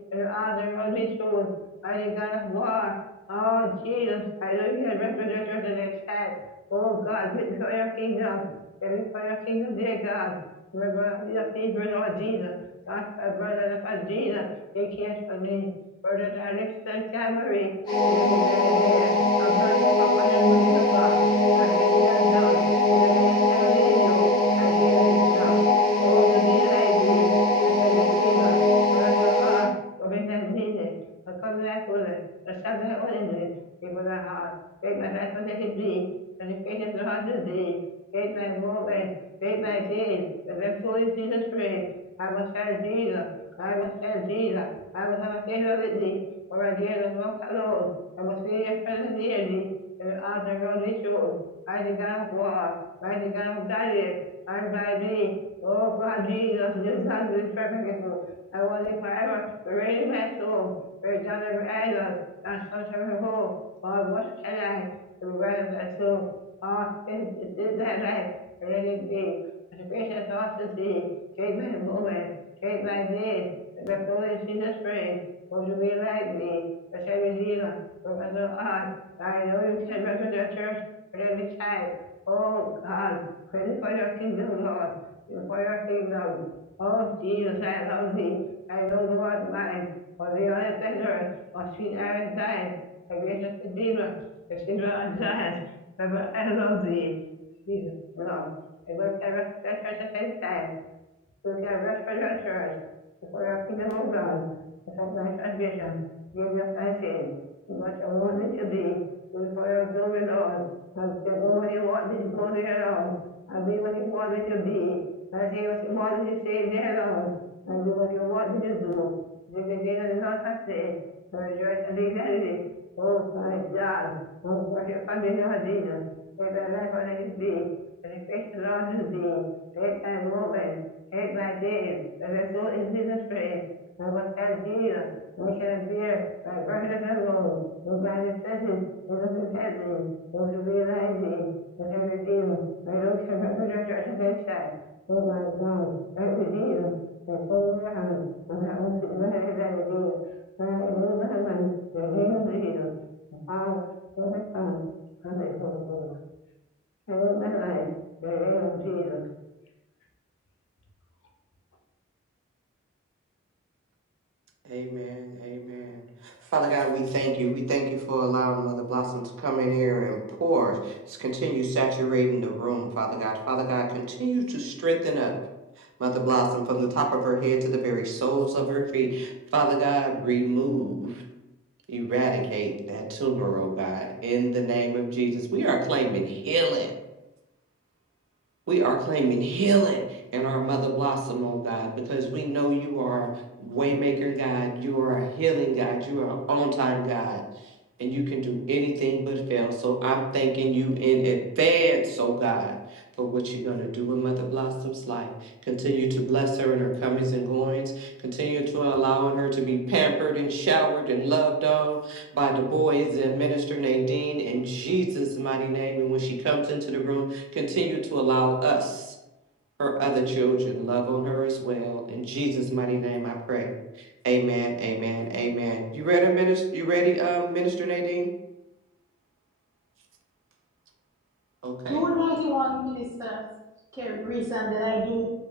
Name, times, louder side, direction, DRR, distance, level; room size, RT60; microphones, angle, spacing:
voice 1, 0.1-1.5 1.8-3.0 3.3-6.3 6.7-8.4 8.8-10.3 10.7-12.5 12.9-14.5 14.7-15.7 16.0-17.7 18.1-21.2 21.5-22.6 22.9-24.3 24.6-25.6 26.0-27.3 27.6-28.6 28.9-29.7 30.0-30.9 31.3-32.2 32.4-33.5 33.8-34.5 34.8-36.0 36.4-37.8 38.1-39.1 39.4-41.8 42.2-43.3 43.6-44.7 44.9-46.2 46.5-47.9 48.2-49.7 50.0-51.3 51.7-52.7 53.0-54.2 54.5-55.3 55.6-58.2 58.5-60.7 61.0-62.2 62.4-63.5 63.8-64.9 65.2-66.2 66.6-68.3 68.6-69.3 69.7-71.1 71.4-72.3 72.6-73.5 73.8-75.2 75.5-76.6 76.9-77.8 78.0-78.9 79.2-80.8 81.1-81.9 82.3-83.2 83.5-84.9 85.3-86.4 86.8-88.4 88.7-89.9 90.2-91.3 91.5-92.7 93.1-94.1 94.5-95.5 96.0-97.1 97.7-98.5 98.9-100.7 101.4-102.7 103.3-104.4 105.0-106.0 106.3-107.3 107.7-109.0 109.3-110.6 110.9-113.1 113.5-115.0 115.3-117.3 117.6-119.1 119.5-120.9 121.3-122.6 123.0-124.1 124.4-126.0 126.4-127.7 128.0-129.4 129.8-130.8 131.1-133.6 134.0-135.1 135.4-137.6 137.8-138.8 139.1-140.0 140.3-141.5 141.8-142.6 142.8-144.7 145.1-145.9 146.2-146.9 147.3-148.2 148.5-150.1 150.6-152.9 153.5-153.8 154.2-154.8 155.2-156.1 157.1-157.9 158.2-159.2, left 1 dB, 90° left, 2 dB, 0.5 m, -28 dB
sound 1, 17.9-29.7, left 2 dB, 20° left, 0.7 m, -20 dB
voice 2, 164.6-175.3 176.0-181.2 181.9-186.9 188.7-193.3 193.6-197.4 198.0-205.3 205.7-219.1 219.8-223.7 224.2-228.3 231.6-232.2, right 3 dB, 75° right, 3 dB, 0.4 m, -26 dB
voice 3, 231.8-233.4 234.0-235.3, left 1 dB, 15° right, -4 dB, 0.6 m, -27 dB
2.2 x 2.1 x 3.2 m, 0.95 s
head